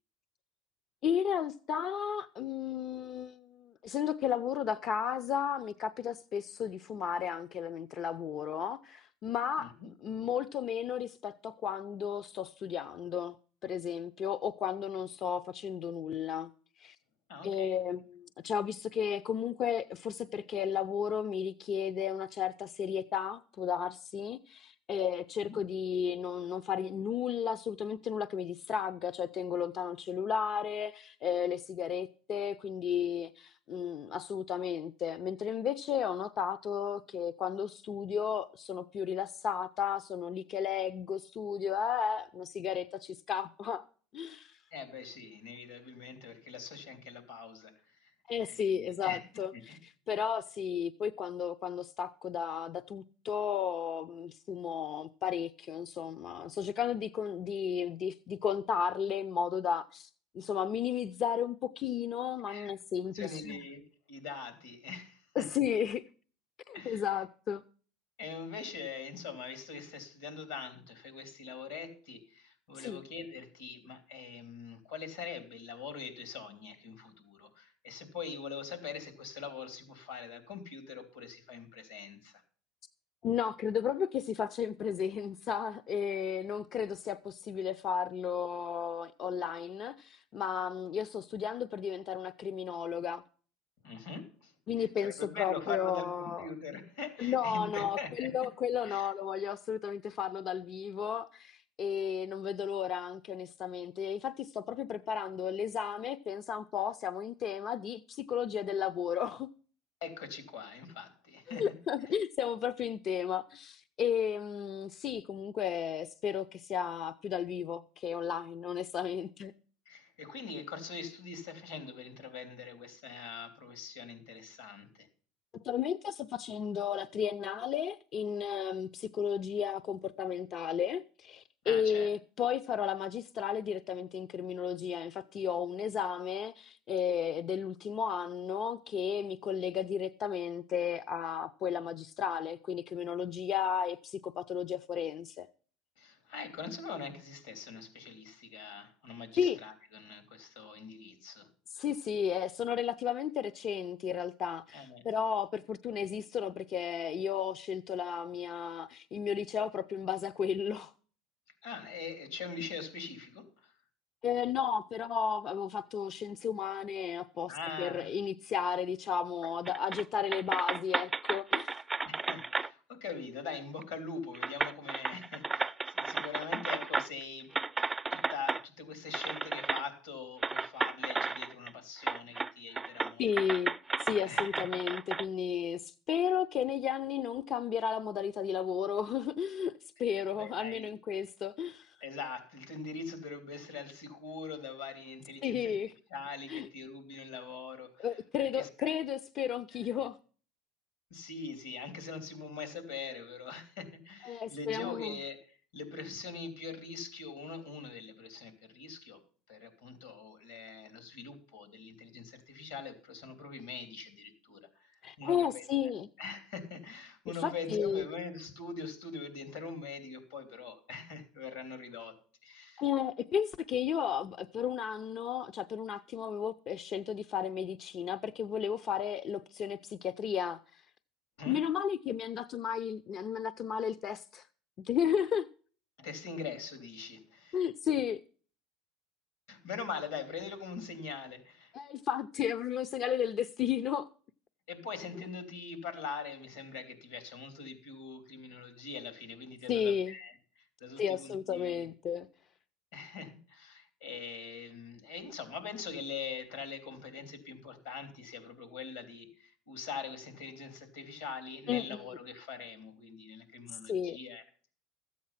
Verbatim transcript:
In realtà, mhmm, essendo che lavoro da casa, mi capita spesso di fumare anche la mentre lavoro, ma, Mh-mh. m molto meno rispetto a quando sto studiando, per esempio, o quando non sto facendo nulla. Ah, okay. Ehm, cioè ho visto che comunque, forse perché il lavoro mi richiede una certa serietà, può darsi, ehm, cerco Mh. di non non fare nulla, assolutamente nulla che mi distragga, cioè tengo lontano il cellulare, ehm, le sigarette, quindi, mhmm, assolutamente. Mentre invece ho notato che quando studio sono più rilassata, sono lì che leggo, studio, eh, una sigaretta ci scappa. Eh beh sì, inevitabilmente perché l'associ anche alla pausa Eh e sì, quindi esatto. Però sì, poi quando quando stacco da da tutto, mhmm, fumo parecchio, insomma. Sto cercando di con di di di contarle in modo da, insomma, minimizzare un pochino, ma non è semplice. i i dati. Sì, esatto. E invece, insomma, visto che stai studiando tanto e fai questi lavoretti, volevo Sì. chiederti, ma, ehm, quale sarebbe il lavoro dei tuoi sogni, ecco, in futuro? E se poi volevo sapere se questo lavoro si può fare dal computer oppure si fa in presenza. No, credo proprio che si faccia in presenza e non credo sia possibile farlo online, ma, mhmm, io sto studiando per diventare una criminologa. Mh-mh. Quindi Sarebbe penso bello farlo dal proprio computer. no, no, quello quello no, lo voglio assolutamente farlo dal vivo e non vedo l'ora anche onestamente. E infatti sto proprio preparando l'esame, pensa un po', siamo in tema di psicologia del lavoro. Eccoci qua, infatti. Siamo proprio in tema. Ehm, sì, comunque spero che sia più dal vivo che online, onestamente. E quindi che corso di studi stai facendo per intraprendere questa professione interessante? Attualmente sto facendo la triennale in, mhmm, psicologia comportamentale Ah, certo. e poi farò la magistrale direttamente in criminologia. Infatti ho un esame, ehm, dell'ultimo anno che mi collega direttamente a poi la magistrale, quindi criminologia e psicopatologia forense. Ah, ecco, non sapevo neanche esistesse una specialistica, una Sì. magistrale con questo indirizzo. Sì, sì, eh, sono relativamente recenti in realtà, Eh beh. però per fortuna esistono perché io ho scelto la mia il mio liceo proprio in base a quello. Ah, e e c'è un liceo specifico? Ehm, no, però avevo fatto scienze umane apposta per Ah. iniziare, diciamo, ad a gettare le basi, ecco. Ho capito, dai, in bocca al lupo, vediamo come si sicuramente, ecco, sei tutta tutte queste scelte che hai fatto per farle c'è dietro una passione che ti aiuterà molto. Sì, sì, assolutamente. Quindi spero che negli anni non cambierà la modalità di lavoro, spero, Beh, almeno in dai. questo. Esatto, il tuo indirizzo dovrebbe essere al sicuro da varie intelligenze Sì. artificiali che ti rubino il lavoro, Uhm, perché credo sai credo e spero anch'io. sì, sì, anche se non si può mai sapere però. Eh, Leggevo speriamo che le professioni più a rischio uno una delle professioni più a rischio per appunto le lo sviluppo dell'intelligenza artificiale pro sono proprio i medici addirittura. Uno che eh, pensa sì. uno pensa: Infatti "Vabbè, studio, studio per diventare un medico" e poi però verranno ridotti. Eh, e pensa che io b per un anno, cioè per un attimo avevo, ehm, scelto di fare medicina perché volevo fare l'opzione psichiatria. Mh? Meno male che mi è andato mai mi è andato male il test. Test ingresso dici? Sì. Meno male dai, prendilo come un segnale. Eh, infatti è proprio un segnale del destino. E poi sentendoti parlare mi sembra che ti piaccia molto di più criminologia alla fine, quindi ti è andata Sì, bene da sì, tutti i punti di vi assolutamente. Ehm, e insomma penso che le tra le competenze più importanti sia proprio quella di usare queste intelligenze artificiali nel lavoro Mh-mh. che faremo, quindi nella Sì. criminologia.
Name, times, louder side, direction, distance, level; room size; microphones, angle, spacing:
voice 1, 1.0-9.7 10.0-13.4 13.6-16.5 16.8-17.0 17.4-43.9 44.1-44.6 48.3-60.1 60.3-63.6 65.4-66.1 66.7-67.6 72.7-73.0 83.2-93.2 94.7-96.5 97.2-109.5 111.5-119.5 125.6-145.5 149.4-149.6 151.7-160.9 164.2-171.8 183.2-189.7 190.0-192.0 195.4-195.9 196.5-196.7 198.0-200.2 204.2-205.2 215.0-216.1 217.4-218.0 222.8-230.8 231.5-234.5 234.8-235.5 237.5-238.2 241.7-244.1 249.7-250.2 251.0-252.3 261.7-262.0 263.7-264.2, left 8 dB, 50° left, 0.6 m, -34 dB
voice 2, 17.3-17.8 44.7-48.1 48.5-49.2 49.5-49.8 62.5-62.7 63.1-63.8 64.1-65.5 66.7-67.0 68.2-82.4 93.8-98.3 98.8-99.1 110.0-111.8 119.9-125.1 131.6-132.1 146.0-151.5 154.7-155.0 161.6-163.7 167.5-168.1 172.0-183.3 184.2-184.7 190.3-190.9 192.0-195.7 196.1-198.9 199.7-200.1 201.1-209.2 209.5-215.6 216.2-222.2 222.4-222.8 231.4-231.6 236.0-237.6 239.5-241.7 244.7-251.9 252.9-264.4, left 5 dB, 90° left, 3.2 m, -43 dB
sound 1, 169.6-170.0 170.3-172.7 173.8-173.9 174.3-177.2 177.5-178.6 179.1-179.8 180.4-181.7 182.0-182.5 182.8-185.2, right 3 dB, 15° right, 0.5 m, -33 dB
13.5 x 8.6 x 5.7 m
supercardioid pair, 95°, 0 cm